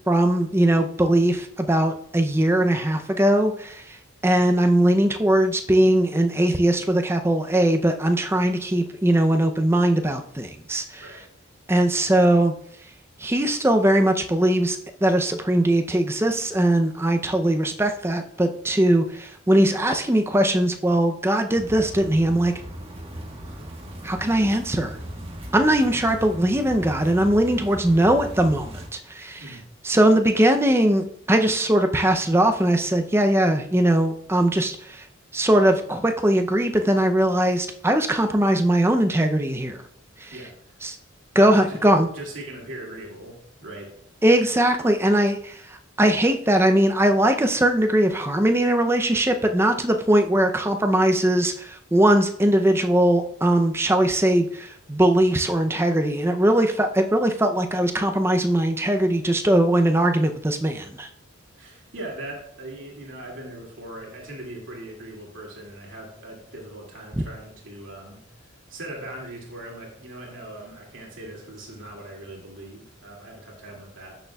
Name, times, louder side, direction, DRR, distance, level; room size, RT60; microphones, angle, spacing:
voice 1, 0.1-4.0 4.2-11.0 11.7-12.5 13.2-22.5 24.0-25.0 25.5-29.6 29.8-35.1 35.3-39.8 40.2-40.4 40.8-41.0 41.3-42.1 44.2-61.1 67.2-67.3, right 1 dB, 10° right, 5 dB, 0.6 m, -20 dB
sound 1, 21.5-28.9, equal, 30° right, 1.3 m, -38 dB
voice 2, 40.3-40.8 41.4-43.9 61.6-68.2 68.7-74.2, right 1 dB, 70° right, -2 dB, 2.5 m, -40 dB
14.5 x 6.7 x 2.3 m, 0.67 s
head